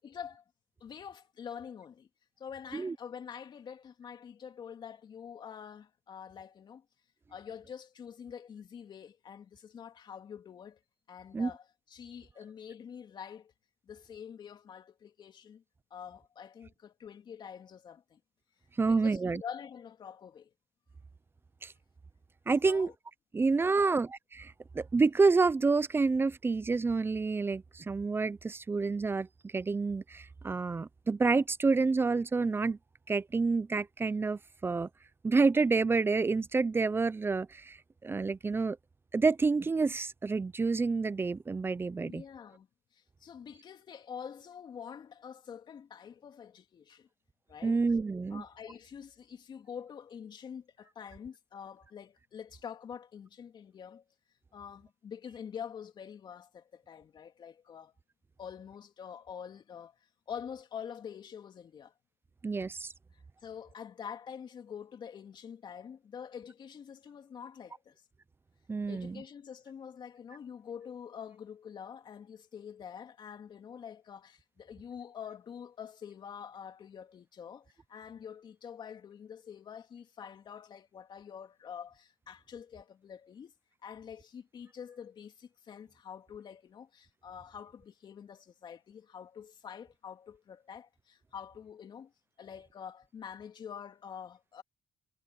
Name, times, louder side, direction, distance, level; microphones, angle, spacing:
voice 1, 0.0-0.4 0.8-2.1 2.4-6.8 7.3-10.8 11.1-13.5 13.8-15.6 15.9-18.2 18.8-20.5 22.6-22.9 23.7-23.9 42.0-42.7 42.9-47.1 47.5-47.8 48.3-54.0 54.5-57.9 58.4-60.0 60.3-61.9 63.1-68.0 68.9-83.5 83.8-92.1 92.4-94.6, left 7 dB, 55° left, 2.9 m, -46 dB
voice 2, 18.8-19.4 21.6-21.7 22.5-22.9 23.3-32.8 33.1-34.9 35.2-37.8 38.0-38.8 39.1-42.2 47.6-48.4 62.4-62.9 68.7-69.2, right 4 dB, 25° right, 0.7 m, -28 dB
supercardioid pair, 75°, 9 cm